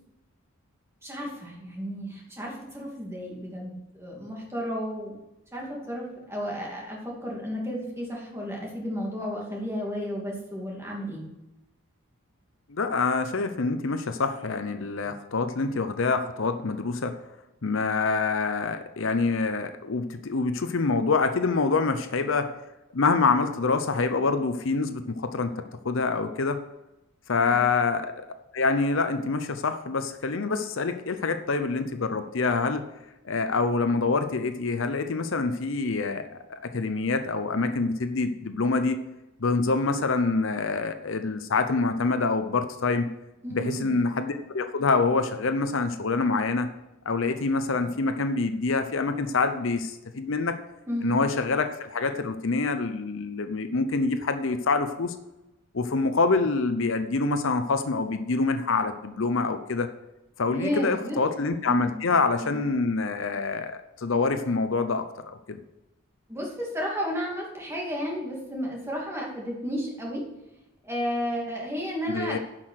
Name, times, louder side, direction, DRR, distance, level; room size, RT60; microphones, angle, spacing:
voice 1, 1.0-5.2 5.5-11.2 27.5-27.6 43.4-44.0 50.9-51.2 60.5-61.2 61.7-62.0 62.4-62.5 66.3-70.2 70.8-72.4, equal, 10° right, -2 dB, 2.5 m, -32 dB
voice 2, 12.7-17.2 17.6-22.5 22.9-26.6 27.3-28.1 28.5-32.9 33.2-39.0 39.4-43.1 43.5-46.7 47.1-50.6 51.0-55.1 55.7-59.9 60.4-65.6 72.1-72.4, left 4 dB, 60° left, 9 dB, 0.7 m, -26 dB
10.5 x 5.8 x 6.4 m, 0.94 s
head